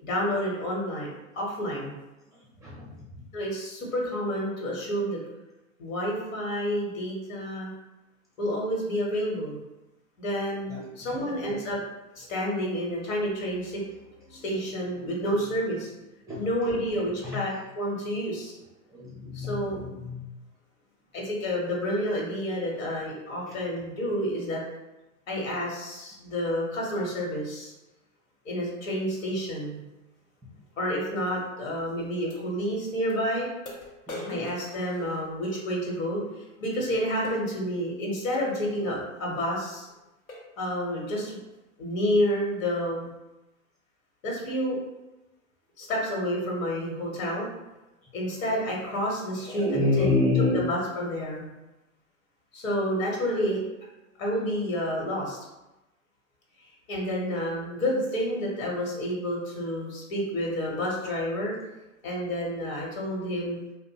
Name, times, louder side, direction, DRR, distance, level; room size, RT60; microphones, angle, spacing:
voice 1, 0.0-1.1 1.3-1.9 3.3-5.2 5.8-7.7 8.4-9.6 10.2-11.8 12.1-13.8 14.3-15.9 16.4-18.5 19.3-19.8 21.1-24.6 25.3-27.7 28.4-29.8 30.8-33.5 34.3-36.2 36.6-39.9 40.6-41.4 41.8-43.1 44.2-44.8 45.8-47.5 48.1-50.1 50.7-51.5 52.5-53.6 54.2-55.4 56.9-61.5 62.0-63.6, equal, 70° left, -2 dB, 1.1 m, -29 dB
voice 2, 2.3-3.1 10.7-11.3 16.3-16.5 17.2-17.6 18.9-20.2 23.5-23.6 34.1-34.4 49.4-50.7, left 2 dB, 10° right, -6 dB, 0.6 m, -28 dB
sound 1, 31.3-31.4 32.3-32.4 33.1-33.2 33.7-35.6 37.2-37.5 38.3-38.5 39.3-39.5 39.9-40.0 40.3-40.6 41.1-41.4, left 2 dB, 90° left, 0.8 m, -42 dB
2.5 x 2.1 x 2.8 m, 1.0 s
hypercardioid pair, 110°, 41 cm